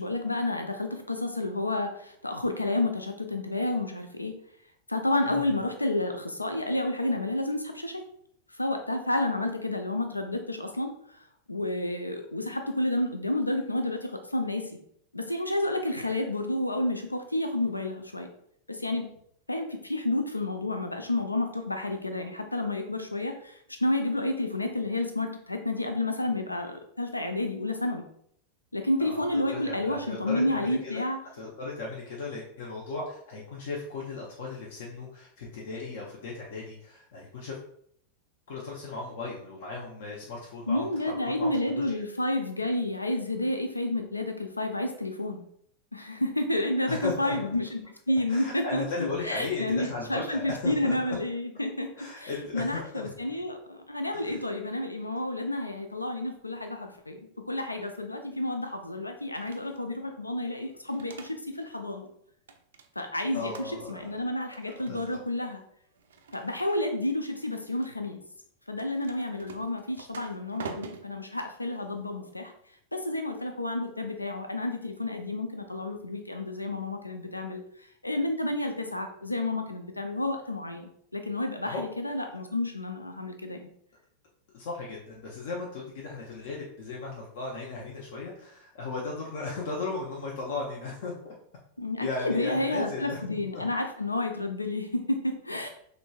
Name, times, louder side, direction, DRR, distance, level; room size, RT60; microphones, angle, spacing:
voice 1, 0.0-4.3 4.9-8.0 8.6-14.8 15.1-18.3 18.7-19.1 19.5-28.1 28.7-31.2 40.7-45.5 45.9-47.8 48.1-57.2 57.5-62.1 63.0-65.6 66.3-68.2 68.7-72.5 72.9-77.6 78.0-83.7 91.8-95.7, left 1 dB, 85° left, 5 dB, 0.4 m, -30 dB
voice 2, 5.3-5.7 29.0-31.0 31.3-37.6 38.5-42.0 46.9-47.4 48.3-50.9 52.0-53.1 54.1-54.4 63.3-64.1 64.7-65.2 81.6-81.8 84.5-91.1 92.0-93.6, left 3 dB, 55° left, -3 dB, 0.8 m, -36 dB
sound 1, 59.3-59.9 60.6-61.8 62.1-63.1 63.5-64.0 64.4-65.2 65.9-66.8 67.3-67.9 68.7-72.4, right 5 dB, 65° right, 0.4 m, -47 dB
5.1 x 3.3 x 2.3 m, 0.67 s
figure-of-eight pair, 90°, 0 cm